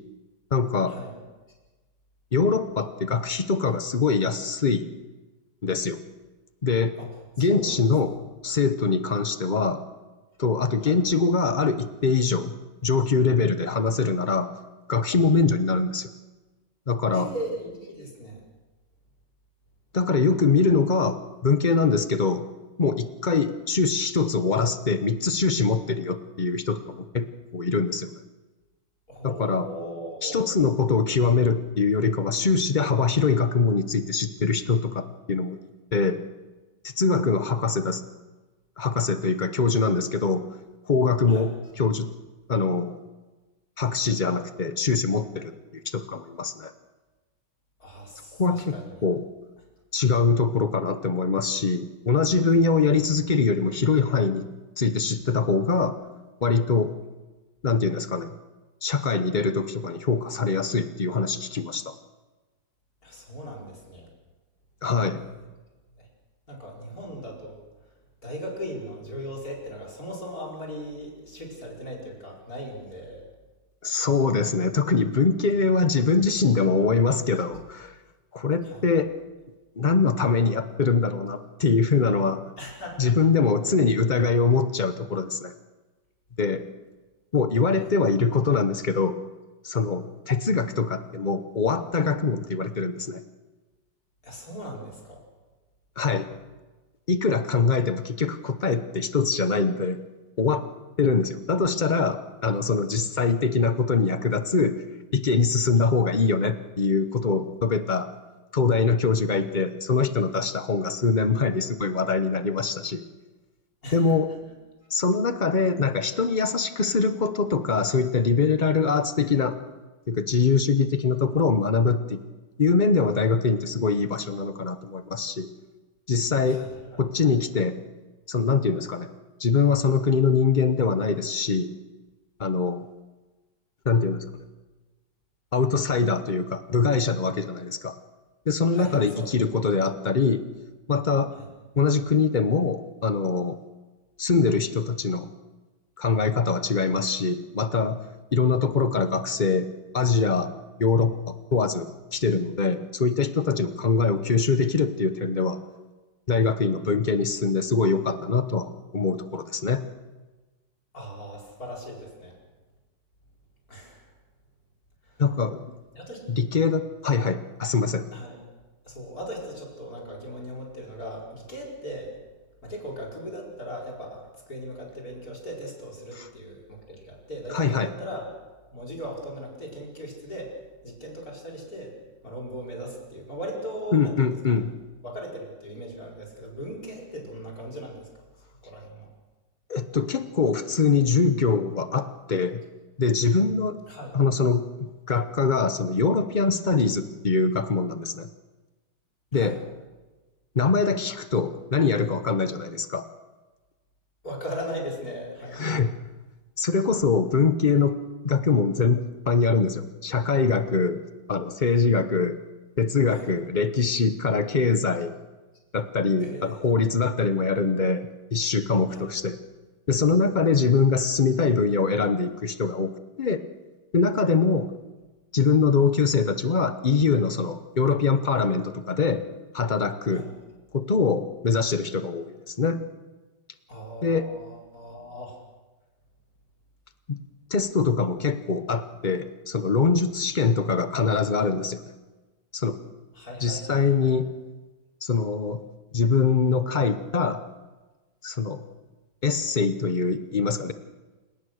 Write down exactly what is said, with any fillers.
なんか、ヨーロッパって学費とかがすごい安いんですよ。で、あ、現そうなんだ。地の生徒に関しては、と、あと現地語がある一定以上、上級レベルで話せるなら、学費も免除になるんですよ。だかえら、え、いいですね。だからよく見るのが文系なんですけど、もう一回修士一つ終わらせて三つ修士持ってるよっていう人とかも結構いるんですよね。だから一つのことを極めるっていうよりかは修士で幅広い学問について知ってる人とかっていうのもいて、哲学の博士だす、博士というか教授なんですけど、法学はい。も教授、あの、博士じゃなくて修士持ってるっていう人とかもいますね。あ、そこは結確かに。構違うところかなって思いますし、同じ分野をやり続けるよりも広い範囲について知ってた方が、割と、なんていうんですかね、社会に出るときとかに評価されやすいっていう話聞きました。あ、そうなんですね。はい。なんか日本だと大学院の重要性ってのがそもそもあんまり周知されてないというかないんで、そうですね。特に文系は自分自身でも思いますけど、これっはい。て何のためにやってるんだろうなっていうふうなのは、自分でも常に疑いを持っちゃうところですね。で、もう言われてはいることなんですけど、その哲学とかってもう終わった学問って言われてるんですね。いや、そうなんですか。はい。いくら考えても結局答えって一つじゃないんで、終わってるんですよ。だとしたら、あの、その実際的なことに役立つ理系に進んだ方がいいよねっていうことを述べた東大の教授がいて、その人の出した本が数年前にすごい話題になりましたし、でも、その中で、なんか人に優しくすることとか、そういったリベラルアーツ的な、っていうか自由主義的なところを学ぶっていう面では大学院ってすごいいい場所なのかなと思いますし、実際はいはい。こっちに来て、その、なんていうんですかね、自分はその国の人間ではないですし、あの、なんていうんですかね、アウトサイダーというか、部外者なわけじゃないですか。で、そのはい、中で生きるそうですね。ことであったり、また、はい。同じ国でも、あの、住んでる人たちの考え方は違いますし、また、いろんなところから学生、アジア、ヨーロッパ問わず来てるので、そういった人たちの考えを吸収できるっていう点では、大学院の文系に進んですごい良かったなとは思うところですね。ああ、素晴らしいですね。なんか、あとひ理系だ、はいはい、あ、すみません。はい。そう、あと一つちょっとなんか疑問に思ってるのが、理系って、まあ、結構学部だったらやっぱ机に向かって勉強してテストをするっていう目的があって、大学院だったはいはい。らもう授業はほとんどなくて研究室で実験とかしたりして、まあ、論文を目指すっていう、まあ、割と、うんうんなんていうんですかね、うん。分かれてるっていうイメージがあるんですけど、文系ってどんな感じなんですか、そこら辺えっと、結構普通に授業があって、で、自分の、は。はい。あの、その学科が、そのヨーロピアン・スタディーズっていう学問なんですね。はい。で、名前だけ聞くと何やるかわかんないじゃないですか。わからないですね。はい。それこそ文系の学問全般にあるんですよ。社会学、あの政治学、哲学、歴史から経済だったり、あと法律だったりもやるんで、必修科目はい。として。で、その中で自分が進みたい分野を選んでいく人が多くて、で、中でも自分の同級生たちは イーユー のそのヨーロピアンパーラメントとかで働はい。くことを目指している人が多いですね。あで、テストとかも結構あって、その論述試験とかが必ずあるんですよね。そのあ、はいはい実はいはい。際にその自分の書いたそのエッセイという言いますかね、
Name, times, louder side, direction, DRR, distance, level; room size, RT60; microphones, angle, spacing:
voice 1, 0.5-1.0 2.3-4.9 5.6-6.0 6.6-6.9 7.4-8.1 8.4-9.8 10.4-12.5 12.8-14.5 14.9-16.1 16.9-17.3 19.9-22.5 22.8-28.1 29.2-29.7 30.2-35.6 35.9-36.2 36.8-38.0 38.8-40.5 40.9-41.5 41.8-42.1 42.5-43.0 43.8-46.7 48.4-48.8 49.0-49.2 49.9-54.5 54.8-56.0 56.4-56.9 57.6-58.3 58.8-61.9 64.8-65.2 73.8-77.9 78.3-79.1 79.8-82.4 83.0-85.5 86.4-86.6 87.3-89.2 89.6-93.2 96.0-96.3 97.1-100.0 100.4-100.7 101.0-104.8 105.1-108.1 108.5-113.1 113.9-114.3 114.9-119.6 120.1-122.2 122.6-125.5 126.1-126.6 127.0-127.8 128.3-129.1 129.4-131.7 132.4-132.8 133.8-134.2 135.5-137.9 138.5-140.4 140.9-141.3 141.8-143.6 144.2-145.3 146.0-148.0 148.3-150.5 150.8-155.6 156.3-159.8 165.2-165.6 166.3-168.1 177.5-177.9 183.9-184.7 189.7-192.6 193.0-193.8 194.1-198.3 199.3-199.6 200.5-203.0 205.6-205.9 206.6-208.0 208.2-211.0 211.3-212.4 212.8-215.1 215.7-219.4 219.9-222.9 223.2-223.4 223.9-224.7 225.3-229.3 229.5-230.3 230.7-232.8 234.0-234.3 237.1-237.2 237.5-241.8 242.5-242.8 243.4-244.3 245.0-245.6 245.9-247.4 248.2-248.6 249.2-250.7, left 5 dB, 35° left, 11 dB, 0.9 m, -23 dB
voice 2, 7.4-7.8 10.8-11.0 15.4-15.5 17.1-18.4 29.1-30.4 41.3-41.5 47.8-49.0 63.0-64.1 65.2-65.3 66.0-66.1 66.5-67.6 68.2-73.3 78.6-78.9 82.6-83.1 94.2-95.2 105.8-105.9 113.8-114.2 126.4-127.4 138.7-139.3 141.3-141.5 160.9-162.3 163.7-164.1 165.1-165.2 166.0-166.3 168.1-168.4 168.8-172.1 172.6-178.3 178.7-180.5 180.8-184.6 185.0-188.1 188.6-189.1 193.9-194.2 199.3-199.6 204.2-205.6 213.1-213.3 216.2-216.6 218.9-219.1 230.1-230.3 233.7-235.4 243.1-244.1, equal, 50° left, -1 dB, 5.5 m, -38 dB
28.5 x 18.0 x 6.5 m, 1.2 s
omnidirectional pair, 2.0 m